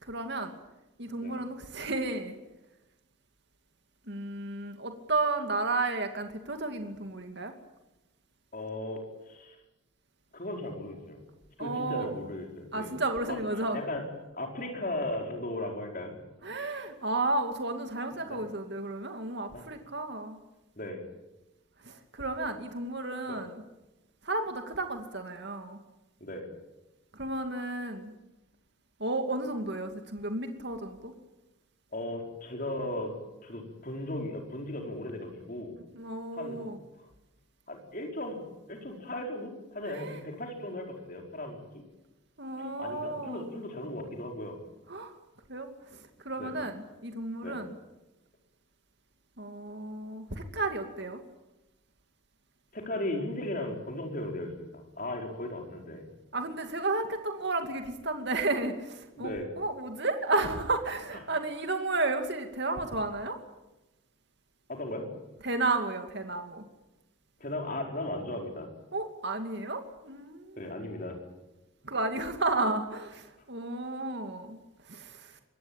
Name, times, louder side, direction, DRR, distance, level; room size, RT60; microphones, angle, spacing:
voice 1, 0.0-0.5 1.0-2.3 4.1-7.5 11.6-12.2 12.7-13.8 16.4-20.4 21.8-23.6 24.2-25.8 27.1-28.1 29.0-31.1 35.9-36.8 39.8-40.2 42.4-43.5 44.9-45.2 45.5-47.8 49.4-51.2 56.3-63.4 65.4-66.6 68.9-70.8 71.8-74.6 74.9-75.4, right 2 dB, 55° right, 6 dB, 2.5 m, -33 dB
voice 2, 8.5-9.6 10.3-11.2 11.6-12.9 13.3-13.4 13.7-14.1 14.3-16.2 18.3-18.4 19.5-19.6 20.8-21.0 23.3-23.4 26.2-26.5 31.9-33.1 33.4-35.8 36.3-36.7 37.7-41.8 42.6-44.6 46.4-46.5 47.4-47.6 52.7-56.1 59.2-59.5 64.7-65.1 67.4-68.7 70.6-71.2, left 1 dB, 40° left, 2 dB, 4.9 m, -37 dB
24.0 x 18.5 x 9.0 m, 0.99 s
head